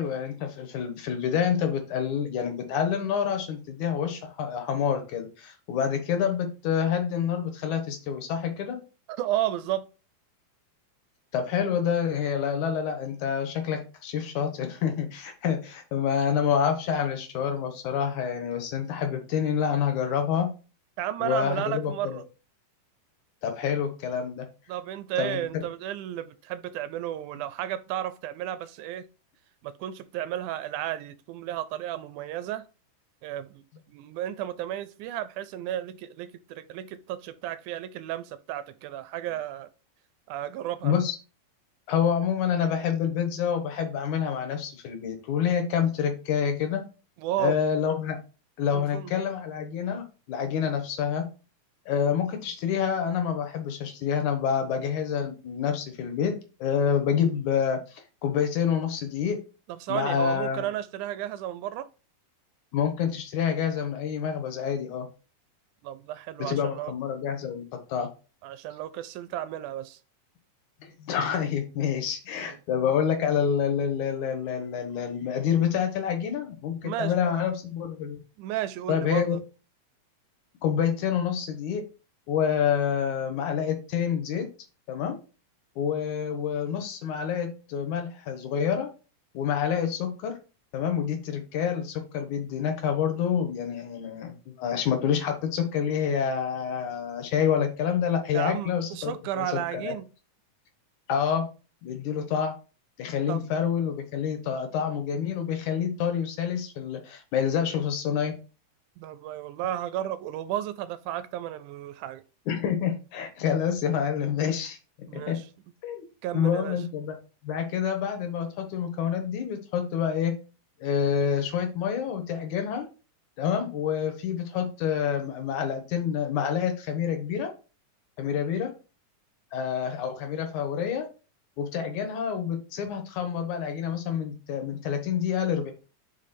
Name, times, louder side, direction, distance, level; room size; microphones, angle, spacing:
voice 1, 0.0-8.8 11.3-20.5 21.2-22.2 23.4-24.5 25.2-25.4 40.8-41.2 41.9-46.8 47.4-48.2 48.6-51.3 51.9-56.3 56.6-59.4 59.9-60.7 62.7-65.1 66.4-67.6 67.9-68.1 70.8-78.2 78.9-79.4 80.6-81.8 82.3-84.5 84.9-85.2 85.8-88.9 89.3-90.3 90.7-99.5 99.7-99.9 101.1-101.4 101.8-102.5 103.0-108.3 112.5-114.8 115.1-115.4 115.8-116.1 116.3-117.1 117.4-120.3 120.8-122.9 123.4-127.5 128.2-128.7 129.5-131.1 131.6-135.7, left 8 dB, 70° left, 2.4 m, -27 dB
voice 2, 9.1-9.8 21.0-22.2 24.7-29.0 29.6-32.6 33.2-33.6 33.9-39.7 40.3-41.0 47.2-47.6 48.7-49.1 59.8-61.9 65.8-66.9 68.4-70.0 72.4-72.6 76.8-77.3 78.4-79.4 98.3-100.1 103.3-103.4 109.0-112.2 115.1-115.5 116.2-116.8, right 12 dB, 80° right, 1.9 m, -33 dB
5.2 x 5.1 x 4.2 m
omnidirectional pair, 3.7 m